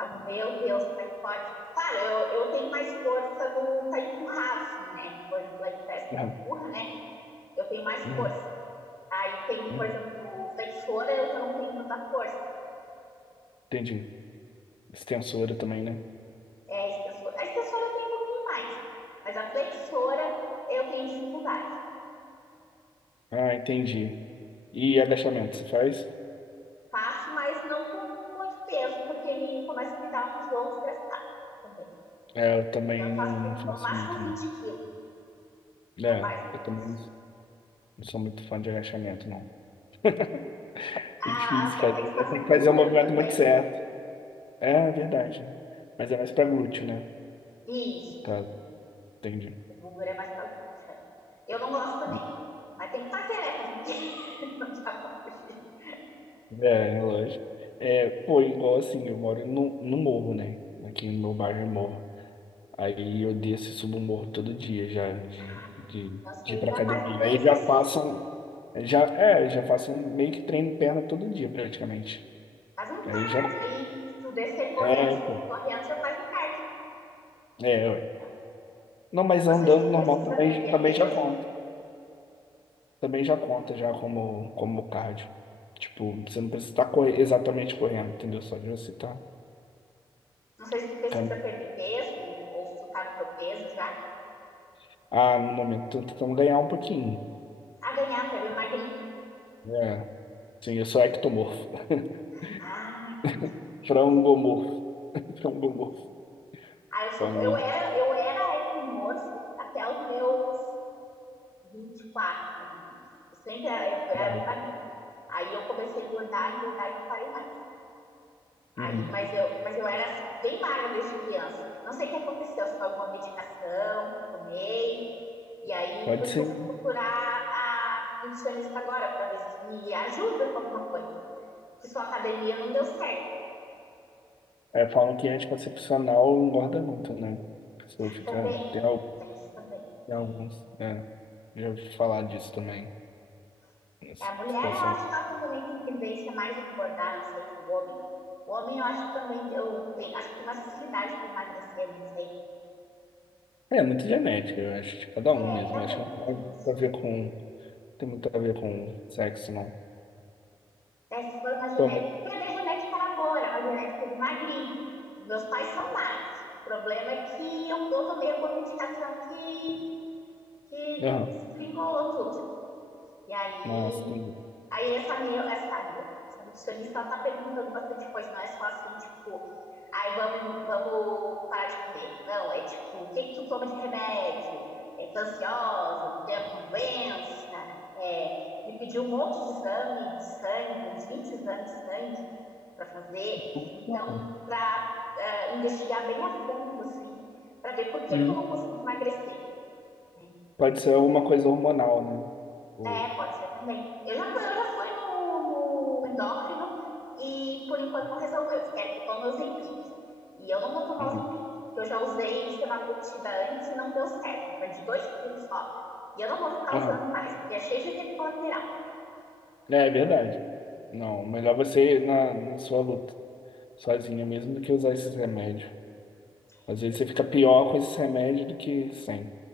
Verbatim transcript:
Meu Deus, como é que pode? Claro, eu, eu tenho mais força no para empurrar, assim, né? Por exemplo, leg press que empurra, né? Eu tenho mais força. Aí tem, por exemplo, flexora, eu não tenho tanta força. Entendi. Extensora também, né? É, extensora. A extensora eu tenho um pouquinho mais, mas a flexora eu tenho dificuldade. Ah, entendi. E agachamento, você faz? Faço, mas não com muito peso, porque ele começa a me dar uns voos desgastados também. É, eu também eu faço, não faço máximo muito. vinte quilos. É, eu também não sou muito fã de agachamento, não. É difícil, ah, fazer. Você tem que fazer o movimento muito certo. É verdade. Mas é mais pra glúteo, né? Isso. Tá, entendi. O bulgur é mais pra glúteo. Eu não gosto também. Mas tem que fazer, né? Não dá pra fugir. É, é lógico. É, pô, igual assim, eu moro no, no morro, né? Aqui no meu bairro é morro. Aí eu desço e subo o morro todo dia já, de, de, Nossa, de ir pra academia. Aí já faço, já, é, já faço meio que treino perna todo dia, praticamente. Mas não aí já... Se tu descer correndo, é, correndo, você faz o cardio. É, ué. Não, mas andando normal também, também já conta. Também já conta já como, como cardio. Tipo, você não precisa estar corre exatamente correndo, entendeu? Só de você estar... Não sei se tu precisa perder peso, ou se tu tá no teu peso já. Ah, no momento tô tentando ganhar um pouquinho. Ah, ganhar, pra ver magrinho. É, sim, eu sou ectomorfo. Ah. Frangomorfo. Frangomorfo. Ah, eu, sou, eu era, eu era ectomorfo até os meus vinte e quatro. Sempre era, eu era bem magrinho. Aí eu comecei a engordar, engordar e parei mais. Aí, uhum. mas, eu, mas eu era bem magra desde criança. Não sei o que aconteceu, se foi alguma medicação, tomei. E aí Pode eu ser. fui procurar a nutricionista agora para ver se me ajuda com alguma coisa. Porque sua academia não deu certo. É, falam que anticoncepcional engorda muito, né? A pessoa fica. Também. Tem, alguns, tem alguns. É, já ouvi falar disso também. É, a mulher, eu acho que ela também tem tendência mais a engordar, não sei, o homem. O homem, eu acho que também, eu tenho, acho que tem uma facilidade para emagrecer, não sei. É, muito genética, eu acho, de cada um é, mesmo. Eu acho que não tem muito a ver com, tem muito a ver com sexo, não. É, se for uma genética, porque a minha genética era boa, era uma genética de magrinho. Meus pais são magros. O problema é que eu tomei uma medicação que, que uhum. desengolou tudo. E aí, Nossa, aí essa minha, essa, essa nutricionista, ela tá perguntando bastante coisa, não é só assim, tipo, aí vamos, vamos parar de comer. Não, é tipo, o que que tu toma de remédio? É, tá ansiosa, tem alguma doença? É, me pediu um monte de exame de sangue, uns vinte exames de sangue pra fazer. Então, pra uh, investigar bem a fundo, assim, pra ver por que hum. eu não consigo emagrecer. Pode ser alguma coisa hormonal, né? É, pode ser também. Eu já, eu já fui no, no endócrino e por enquanto não resolveu. Eu quero que eu tome o Ozempic. E eu não vou tomar o Ozempic, porque eu já usei semaglutida antes e não deu certo. Perdi dois quilos só. E eu não vou ficar usando uhum. mais, porque é cheio de efeito colateral. É, é verdade. Não, melhor você ir na, na sua luta, sozinha mesmo, do que usar esses remédios. Às vezes você fica pior com esses remédios do que sem.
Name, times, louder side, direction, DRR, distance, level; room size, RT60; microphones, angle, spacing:
voice 1, 0.0-1.5 1.7-6.9 7.6-8.4 9.1-12.3 16.7-18.8 19.2-20.4 20.7-21.7 26.9-31.3 31.6-31.9 33.0-34.8 36.0-36.8 41.2-43.3 47.7-48.8 49.7-50.5 50.9-51.0 51.5-52.3 52.8-56.0 65.4-65.7 66.2-67.6 72.8-75.1 75.5-76.6 78.2-78.3 79.5-81.2 90.6-94.0 97.8-99.0 100.9-101.0 102.5-103.4 106.9-109.2 109.6-110.6 111.6-112.9 113.5-114.7 115.3-117.5 118.8-121.5 121.8-125.0 125.6-126.5 126.8-131.1 131.8-133.3 138.0-138.7 139.2-139.8 140.1-140.3 144.2-148.0 148.5-152.3 155.3-156.5 161.1-162.0 162.2-164.7 165.1-166.3 166.7-169.8 170.7-171.1 171.5-172.4 173.3-174.1 174.7-176.0 176.4-179.0 179.3-179.4 179.9-184.6 185.0-192.2 192.8-193.5 193.7-197.2 197.6-199.4 200.2-200.3 202.8-206.7 207.2-209.7 210.4-211.4 211.7-215.8 216.1-218.7 226.9-227.0, left 1 dB, 30° left, 3 dB, 6.6 m, -32 dB
voice 2, 13.7-14.1 14.9-16.0 23.3-24.1 24.7-26.0 32.3-34.3 36.0-36.3 36.7-37.0 38.0-39.5 40.0-40.5 40.7-43.7 44.6-45.5 46.0-47.0 48.2-48.5 49.2-49.5 52.1-52.2 56.5-57.4 57.8-62.0 62.8-65.6 65.9-66.2 66.5-68.2 68.7-72.2 73.1-73.5 74.8-75.4 77.6-78.0 79.1-81.4 83.0-85.3 85.8-89.2 91.1-91.3 95.1-97.2 99.6-100.1 100.6-102.1 102.4-102.7 103.2-103.6 103.8-104.7 105.1-105.9 106.6-106.7 107.2-107.6 114.2-114.4 118.8-119.1 126.1-126.7 134.7-137.4 138.0-139.0 140.1-140.5 140.8-141.0 141.5-142.9 144.0-144.2 144.6-144.9 153.7-157.3 158.0-159.7 161.8-162.0 171.0-171.3 173.6-174.3 193.5-194.2 198.1-198.3 200.6-202.3 202.8-203.0 211.0-211.2 216.7-217.0 219.7-220.4 220.9-223.0 223.8-225.7 226.7-229.3, left 5 dB, 70° left, 10 dB, 1.3 m, -26 dB
27.0 x 22.0 x 8.4 m, 2.7 s
cardioid pair, 50°, 9 cm